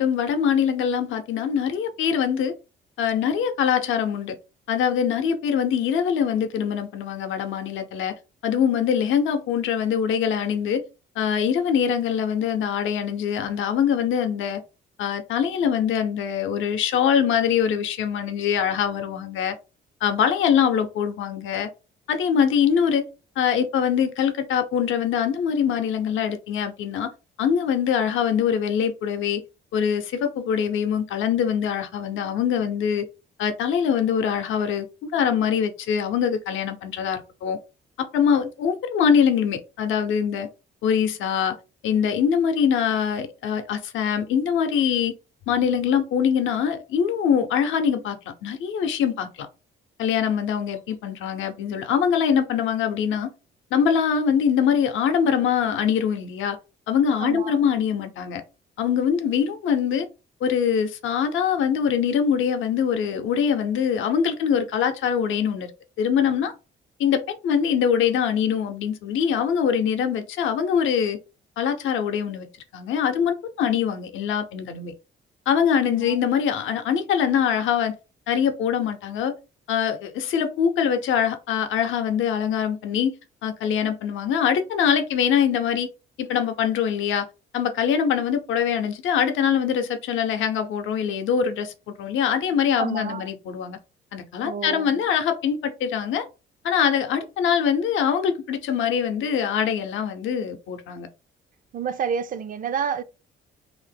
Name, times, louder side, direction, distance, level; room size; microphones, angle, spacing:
voice 1, 0.0-2.5 3.0-4.4 4.7-8.1 8.4-10.8 11.2-14.6 15.0-19.6 20.0-21.7 22.1-23.0 23.4-27.1 27.4-29.4 29.7-33.0 33.4-37.6 38.0-40.5 40.8-41.5 41.8-45.1 45.5-48.2 48.4-49.5 50.0-53.3 53.7-56.6 56.9-58.4 58.8-60.1 60.4-65.7 66.0-66.5 67.0-71.2 71.6-72.5 72.7-74.9 75.5-77.9 78.3-79.3 79.7-83.1 83.4-85.9 86.2-87.3 87.5-91.7 92.0-93.8 94.1-96.2 96.6-101.1, left 8 dB, 80° left, 0.6 m, -23 dB
voice 2, 57.2-57.7 75.9-76.2 92.8-93.3 94.4-95.0 101.7-103.0, right 7 dB, 45° right, 0.4 m, -29 dB
3.0 x 2.0 x 3.3 m
cardioid pair, 90°, 20 cm